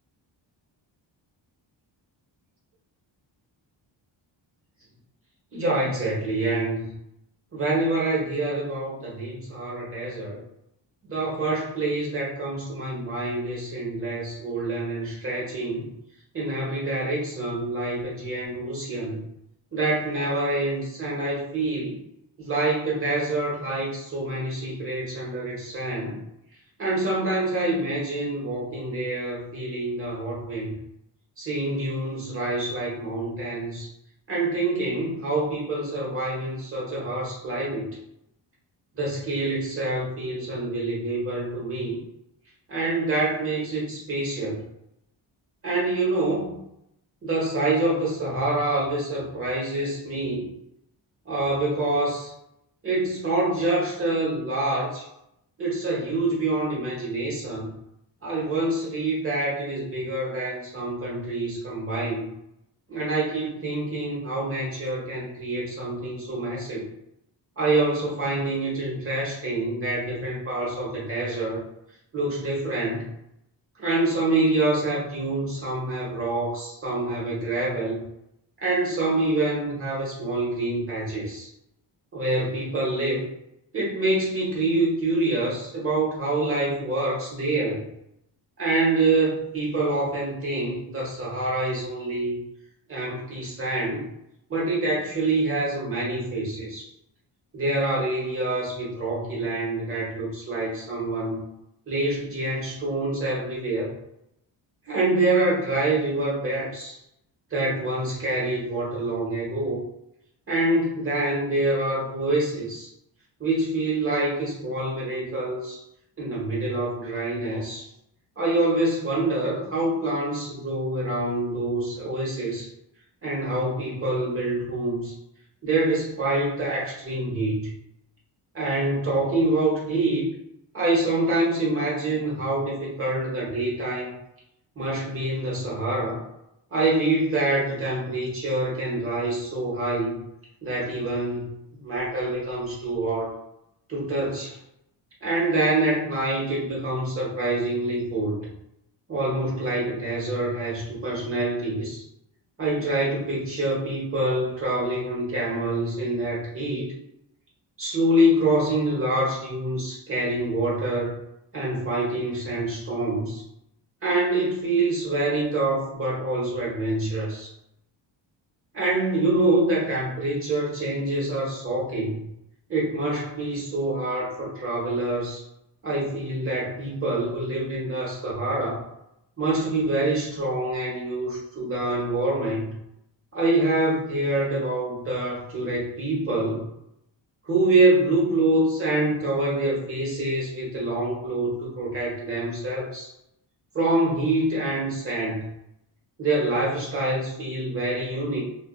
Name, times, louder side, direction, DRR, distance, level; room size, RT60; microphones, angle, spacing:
voice 1, 5.5-6.9 7.5-10.4 11.1-15.9 16.3-19.2 19.7-22.0 22.4-26.2 26.8-30.7 31.4-33.9 34.3-37.9 38.9-42.0 42.7-44.6 45.6-46.6 47.2-50.5 51.2-52.3 52.8-55.1 55.6-57.7 58.2-62.3 62.9-66.8 67.6-71.6 72.1-73.1 73.8-77.9 78.6-81.5 82.1-83.3 83.7-87.8 88.6-92.4 92.9-94.0 94.5-96.9 97.5-101.4 101.9-103.9 104.9-107.0 107.5-109.8 110.5-112.9 113.4-115.8 116.2-117.9 118.4-122.7 123.2-125.1 125.6-127.7 128.5-130.3 130.7-134.1 134.8-136.2 136.7-140.2 140.6-143.4 143.9-144.6 145.2-148.4 149.1-152.0 152.6-156.9 157.8-161.1 161.5-163.4 164.0-167.5 168.7-172.3 172.7-175.4 175.8-178.8 179.4-182.7 183.3-186.6 187.4-193.1 193.7-195.5 196.2-198.4, right 2 dB, 30° right, -5 dB, 1.0 m, -26 dB
2.5 x 2.4 x 2.3 m, 0.80 s
wide cardioid pair, 135°, 47 cm